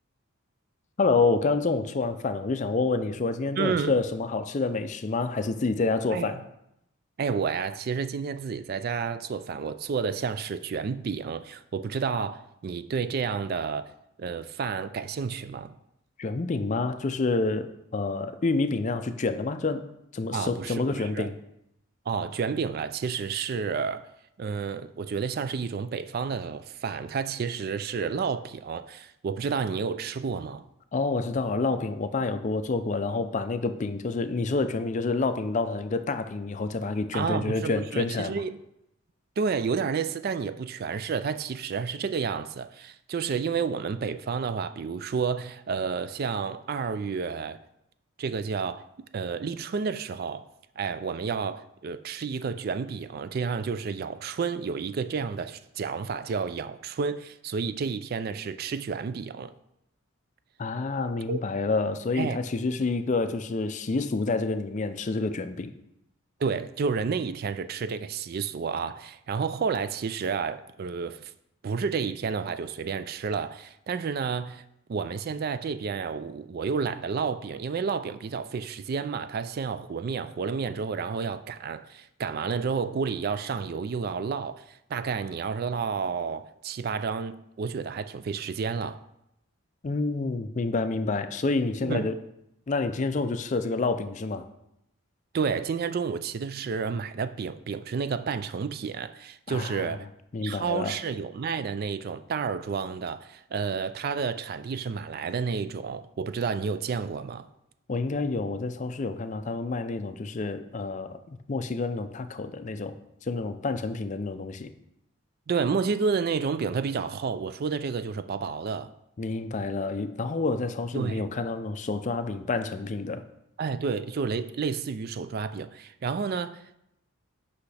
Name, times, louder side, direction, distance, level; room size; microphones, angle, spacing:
voice 1, 1.0-6.4 16.2-21.3 30.9-38.4 60.6-65.7 89.8-92.2 92.7-94.5 99.5-100.0 100.3-101.0 107.9-113.0 113.2-114.7 119.2-123.2, left 3 dB, 35° left, 0.4 m, -28 dB
voice 2, 3.6-3.9 6.1-6.3 7.2-13.9 14.2-15.8 20.3-21.3 22.1-24.1 24.4-30.7 37.1-38.6 39.4-47.6 48.2-48.9 49.1-50.5 50.8-59.5 61.3-61.4 62.1-62.4 66.4-71.3 71.6-74.6 74.9-89.0 91.8-92.1 95.3-100.1 100.4-107.5 115.5-118.9 120.9-121.2 123.6-126.8, right 5 dB, 45° right, 0.3 m, -30 dB
8.2 x 5.7 x 3.3 m
head